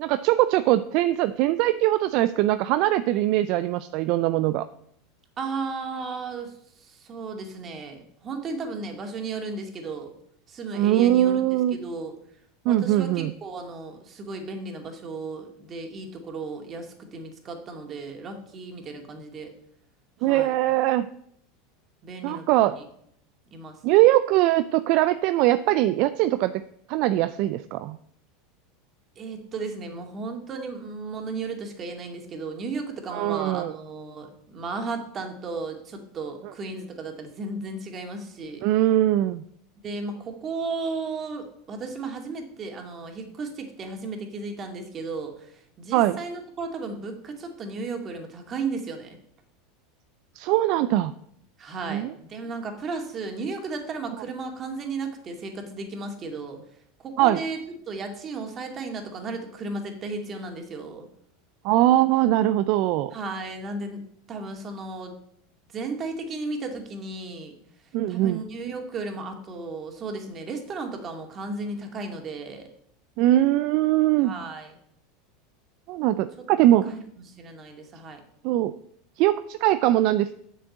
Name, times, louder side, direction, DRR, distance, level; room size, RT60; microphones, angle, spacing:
voice 1, 0.0-4.6 10.7-11.8 12.7-13.3 20.2-21.1 22.2-22.8 23.8-26.5 26.9-28.0 33.1-33.7 38.6-39.4 45.9-46.2 50.4-51.1 51.9-52.1 57.2-57.4 61.6-63.1 67.9-68.4 73.2-74.3 75.9-76.9 78.4-78.7 79.2-80.3, right 14 dB, 60° right, 13 dB, 0.4 m, -21 dB
voice 2, 5.4-6.5 6.8-10.1 10.5-11.4 11.7-12.1 12.7-19.5 20.2-20.6 22.0-22.5 22.8-22.9 23.5-23.8 29.2-38.6 39.8-45.3 45.8-49.2 51.6-56.6 57.0-57.6 57.9-61.1 63.1-64.0 64.3-65.2 65.7-67.5 68.1-72.7 74.2-74.7 76.8-78.2, right 3 dB, 35° right, 3 dB, 2.3 m, -34 dB
7.9 x 6.3 x 7.9 m, 0.71 s
hypercardioid pair, 95°, 0 cm